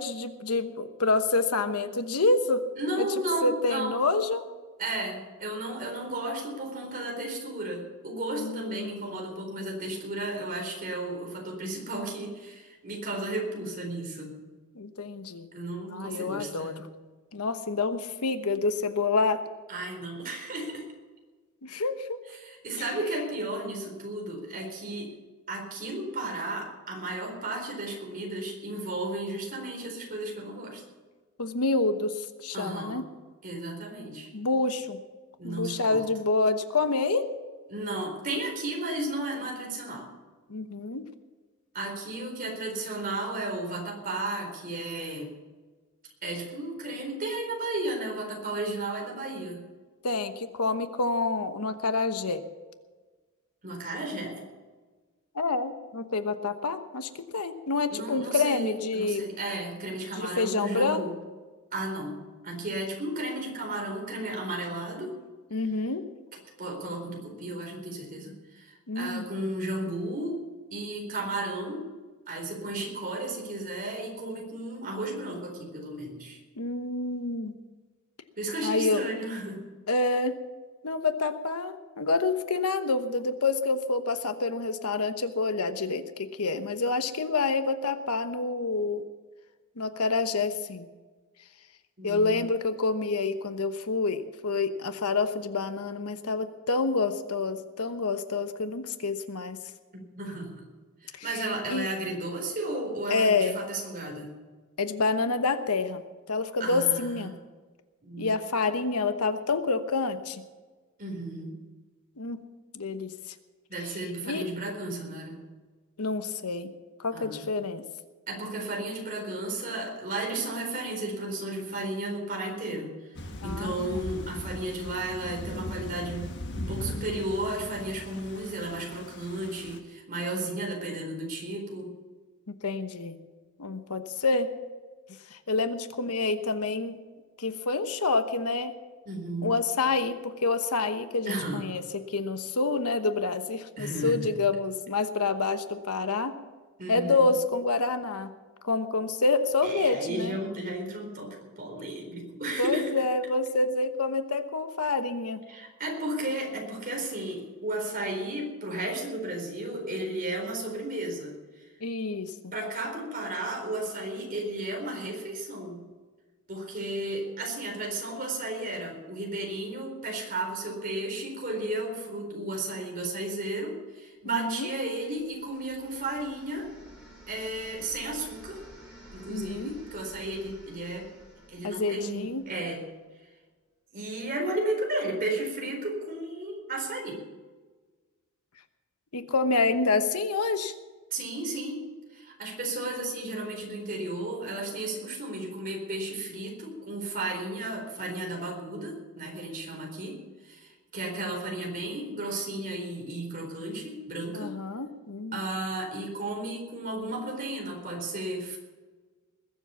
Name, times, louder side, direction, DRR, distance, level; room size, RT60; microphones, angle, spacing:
voice 1, 0.0-2.6 3.0-3.1 3.4-4.4 8.4-9.3 14.8-15.5 15.9-16.7 17.3-19.4 21.6-22.2 31.4-33.0 34.3-35.0 35.4-37.3 40.5-41.1 50.0-52.4 55.3-59.2 60.2-61.0 65.5-66.1 68.9-69.3 76.6-77.5 78.6-79.0 79.9-80.4 80.8-89.0 89.8-90.9 92.0-99.6 101.1-101.3 101.7-101.9 103.1-103.6 104.8-107.3 108.2-110.4 112.2-112.4 112.7-113.3 114.2-114.5 116.0-116.7 117.0-117.8 123.4-124.1 132.5-133.2 133.6-134.5 135.3-137.0 137.4-138.7 139.4-146.4 146.9-148.3 148.6-150.4 152.6-155.4 161.8-162.3 174.2-174.7 179.3-179.7 181.6-182.5 189.1-190.7 204.3-205.4, left 3 dB, 85° left, 9 dB, 1.1 m, -27 dB
voice 2, 2.8-4.1 4.8-14.3 15.5-16.8 19.7-20.8 22.4-25.1 25.5-30.8 32.5-33.0 33.4-34.3 35.4-36.0 37.7-40.1 41.7-45.3 46.2-49.6 53.6-54.4 57.9-61.1 61.7-65.1 66.6-70.4 70.7-71.9 72.3-76.4 78.4-79.6 92.0-92.4 99.9-100.7 101.0-104.3 106.6-107.4 108.0-108.4 111.0-111.6 113.7-115.4 117.1-117.4 118.3-122.9 123.4-131.9 139.1-139.6 141.2-141.7 143.8-144.3 146.8-147.3 149.6-152.9 155.5-161.7 162.5-165.8 166.5-176.7 177.3-178.6 179.1-181.1 181.5-182.8 183.9-187.2 191.1-191.9 192.1-200.2 200.4-204.5 205.3-208.6, right 1 dB, 40° right, 1 dB, 4.2 m, -34 dB
Thunder / Rain, 123.1-129.8, left 1 dB, 55° left, 1.4 m, -39 dB
sound 1, 174.8-182.8, equal, 5° right, 5.2 m, -52 dB
21.0 x 7.7 x 7.1 m, 1.3 s
head